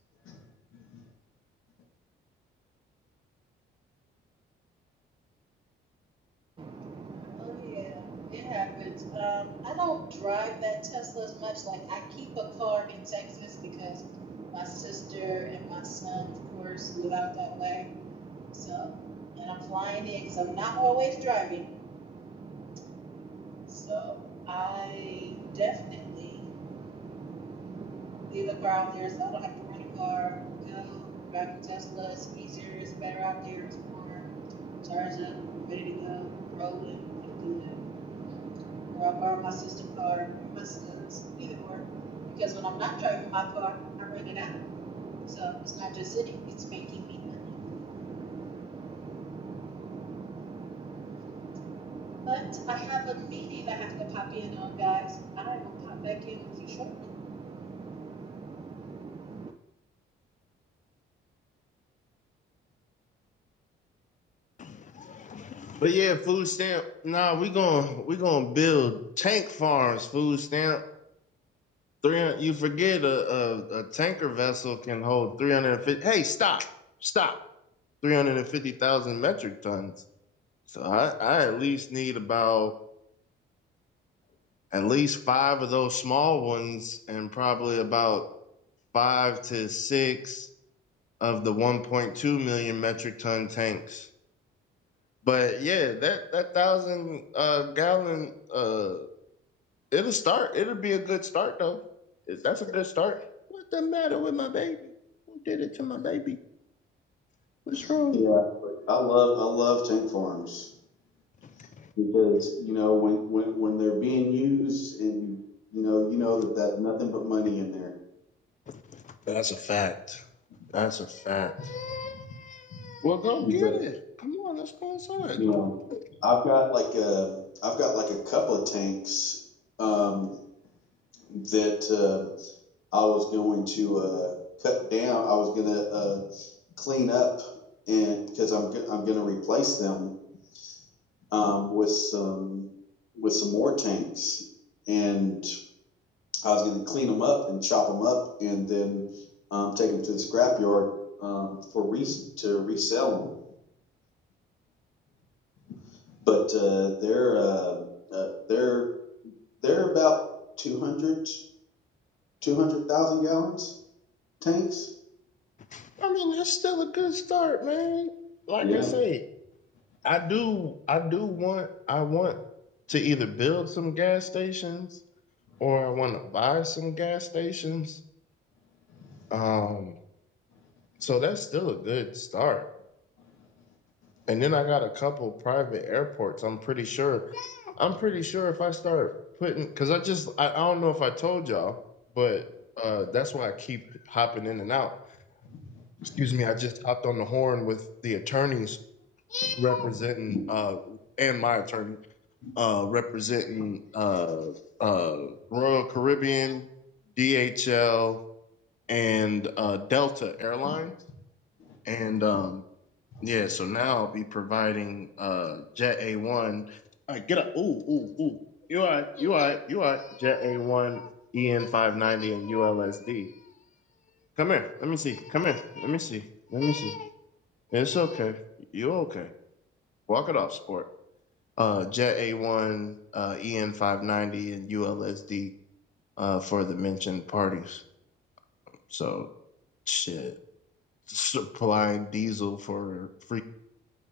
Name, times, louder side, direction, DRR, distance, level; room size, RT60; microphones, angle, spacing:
voice 1, 6.6-59.5, right 4 dB, 25° right, 4 dB, 0.6 m, -35 dB
voice 2, 64.6-70.8 72.0-76.7 77.0-77.3 78.0-79.9 80.7-82.7 84.7-88.2 88.9-90.5 91.2-94.1 95.2-99.1 99.9-101.8 102.3-103.2 103.5-104.8 105.3-106.4 107.7-108.2 118.9-120.2 120.7-125.4 125.9-126.0 165.7-168.1 168.5-169.2 170.0-172.4 172.9-174.9 175.6-178.0 179.3-180.0 181.0-182.6 184.3-189.1 189.4-191.8 192.2-192.4 192.8-193.8 194.1-194.9 196.2-198.8 199.3-202.0 202.6-206.7 207.2-208.2 208.9-210.9 211.9-212.6 213.2-216.8 217.1-218.4 218.7-223.3 224.4-226.2 226.5-227.1 227.7-228.4 228.7-229.3 230.1-230.8 231.6-235.5 236.2-237.8 238.9-239.3 239.9-240.3 241.1-243.4, left 6 dB, 40° left, 12 dB, 0.7 m, -27 dB
voice 3, 107.7-110.7 112.0-115.4 115.7-117.9 122.1-122.2 122.7-122.8 123.4-123.7 125.2-125.7 126.2-129.4 129.8-130.3 131.3-132.5 132.9-136.5 136.8-137.5 137.9-140.1 140.5-140.8 141.3-142.7 143.2-144.4 144.9-145.6 146.4-149.2 149.5-150.9 151.2-151.5 151.7-153.3 155.9-158.9 159.2-159.3 159.6-160.2 160.6-161.4 162.4-163.7 164.4-164.9 168.6-168.9 195.5-196.2 200.3-200.4 202.4-202.5 210.6-210.8 213.2-213.3, left 4 dB, 80° left, 0 dB, 1.8 m, -26 dB
8.5 x 4.4 x 4.9 m, 0.80 s
cardioid pair, 90°, 20 cm